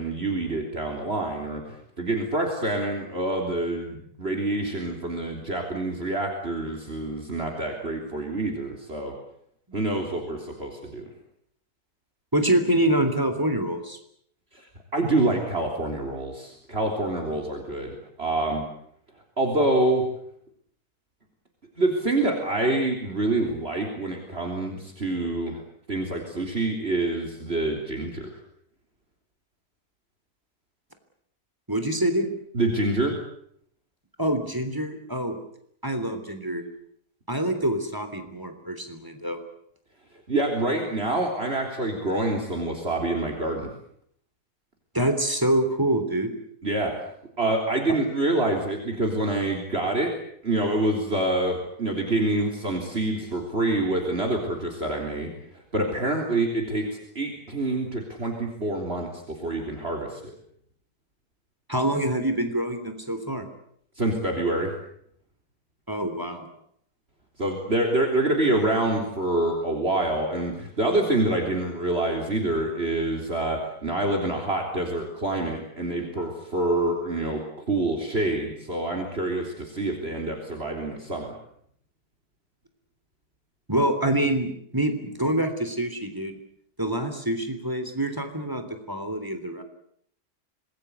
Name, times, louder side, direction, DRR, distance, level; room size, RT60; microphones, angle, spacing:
voice 1, 0.0-9.1 9.7-11.1 14.5-14.7 14.9-18.6 19.4-20.1 21.8-25.6 25.9-28.3 32.5-33.1 40.3-43.7 46.6-47.1 47.4-50.1 50.4-55.3 55.7-56.9 57.2-60.3 64.0-64.7 67.4-77.4 77.7-81.4, right 2 dB, 40° right, 3 dB, 3.9 m, -26 dB
voice 2, 12.3-14.0 31.7-32.3 34.2-35.4 35.8-36.6 37.3-39.4 44.9-46.3 61.7-63.4 65.9-66.5 83.7-86.4 86.8-89.6, right 1 dB, 15° right, 7 dB, 3.3 m, -26 dB
26.5 x 20.5 x 8.2 m, 0.68 s
omnidirectional pair, 1.7 m